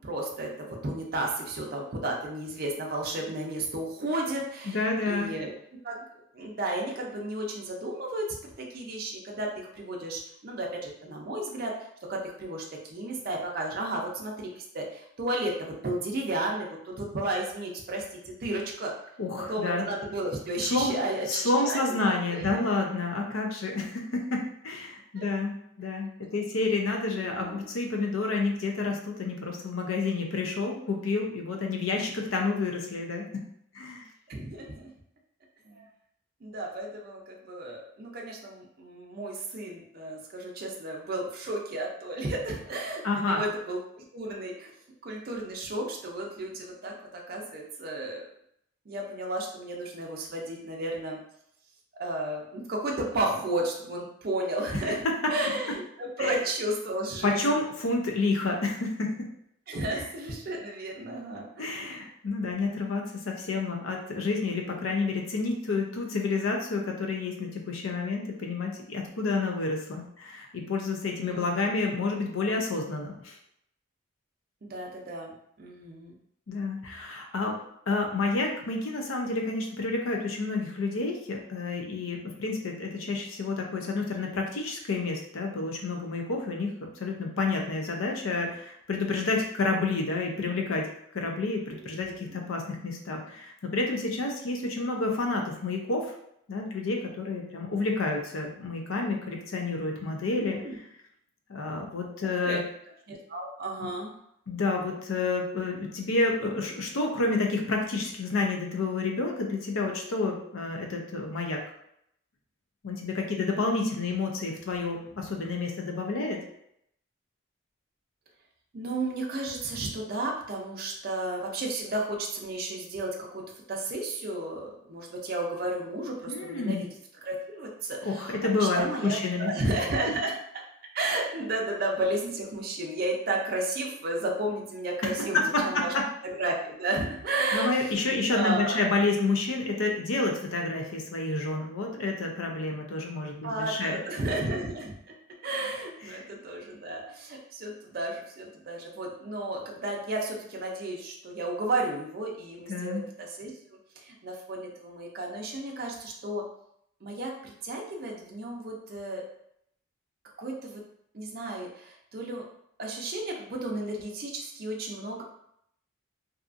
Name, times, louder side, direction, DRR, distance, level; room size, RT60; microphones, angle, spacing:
voice 1, 0.0-5.5 5.8-6.0 6.3-8.2 8.6-11.7 12.1-18.9 19.5-21.8 22.1-22.6 25.2-25.3 27.2-27.7 34.3-34.9 35.6-35.9 36.4-44.7 45.0-46.9 47.3-48.3 48.9-51.2 52.0-55.0 55.3-57.5 59.7-62.0 71.2-71.4 74.6-76.1 91.7-92.4 100.4-100.8 102.4-102.6 103.1-104.1 114.0-114.1 118.7-123.4 123.7-126.9 127.2-130.4 130.9-135.9 136.2-137.8 138.3-138.8 143.4-144.9 145.4-156.4 157.0-159.2 160.4-160.8 161.1-162.4 162.8-165.2, right 2 dB, 45° right, -1 dB, 0.5 m, -33 dB
voice 2, 4.7-5.3 19.2-19.9 20.6-21.0 21.3-33.2 33.7-34.0 43.0-43.4 56.2-56.3 57.2-59.3 59.9-60.1 61.6-73.4 76.5-77.6 77.9-86.7 87.0-96.1 96.5-100.6 101.5-102.6 104.5-111.6 112.8-116.4 126.3-126.8 128.0-129.7 135.2-136.0 137.5-144.0 152.7-153.0, left 3 dB, 80° left, 2 dB, 0.6 m, -29 dB
2.7 x 2.4 x 2.4 m, 0.72 s
head